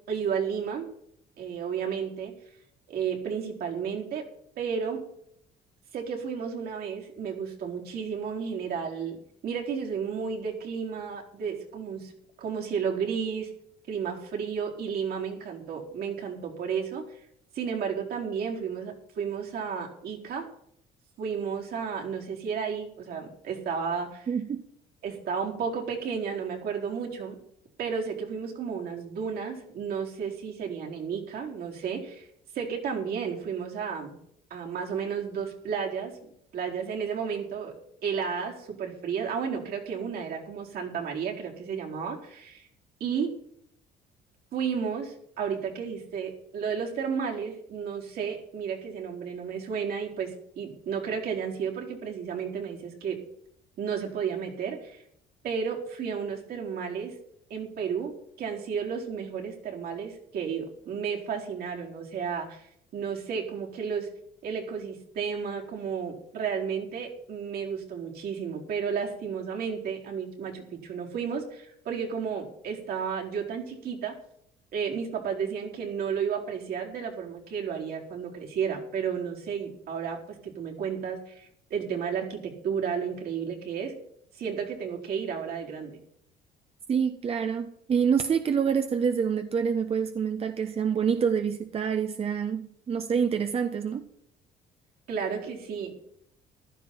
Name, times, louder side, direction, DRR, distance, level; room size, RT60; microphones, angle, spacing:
voice 1, 0.1-0.9 1.4-2.3 2.9-4.2 4.6-5.0 5.9-9.2 9.4-12.1 12.4-13.5 13.9-17.2 17.5-20.4 21.2-24.3 25.0-27.4 27.8-32.3 32.5-34.2 34.5-36.2 36.5-37.7 38.0-42.7 43.0-43.3 44.5-53.2 53.8-55.0 55.4-57.2 57.5-58.1 58.4-64.1 64.4-74.1 74.7-83.9 84.3-86.0 95.1-95.9, right 6 dB, 65° right, -1 dB, 4.3 m, -32 dB
voice 2, 24.3-24.6 86.9-94.0, right 7 dB, 35° right, 7 dB, 1.0 m, -27 dB
15.0 x 12.5 x 4.5 m, 0.70 s
cardioid pair, 110°, 17 cm